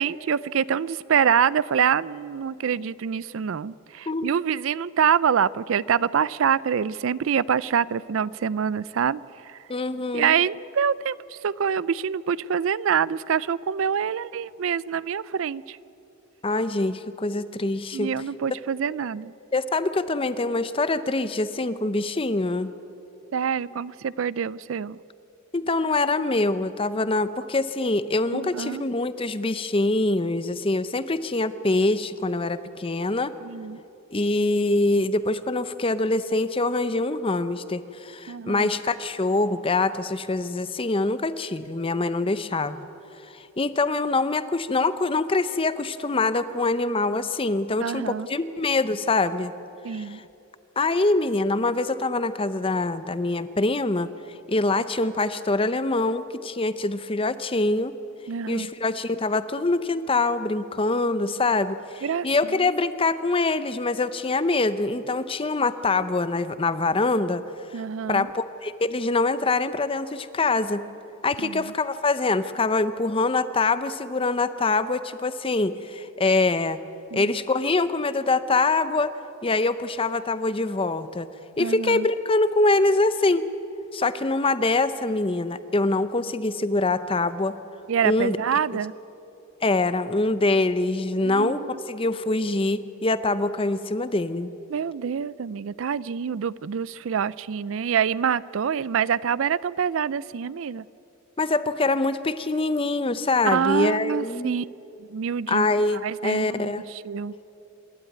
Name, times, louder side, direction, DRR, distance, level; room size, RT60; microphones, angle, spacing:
voice 1, 0.0-9.6 10.1-15.8 17.9-19.3 23.3-25.0 28.3-28.8 33.4-33.8 38.3-38.7 47.8-48.3 49.8-50.2 58.3-58.7 62.0-62.3 67.7-68.3 71.4-71.7 77.1-77.3 81.6-82.1 87.9-88.9 91.2-91.7 94.7-100.8 103.5-104.6 105.1-105.7 106.0-106.7 107.1-107.3, right 7 dB, 70° right, 20 dB, 0.4 m, -26 dB
voice 2, 9.7-10.4 16.4-18.1 19.5-22.7 25.5-33.3 34.1-42.8 43.6-49.5 49.9-50.2 50.8-54.1 54.5-57.9 58.5-67.4 67.7-67.8 68.1-70.8 71.2-76.8 77.1-79.2 79.4-81.3 81.6-83.4 83.9-87.5 88.0-88.4 89.6-94.5 101.4-104.6 105.5-106.8, left 2 dB, 25° left, 13 dB, 0.7 m, -24 dB
26.5 x 12.0 x 9.3 m, 2.9 s
head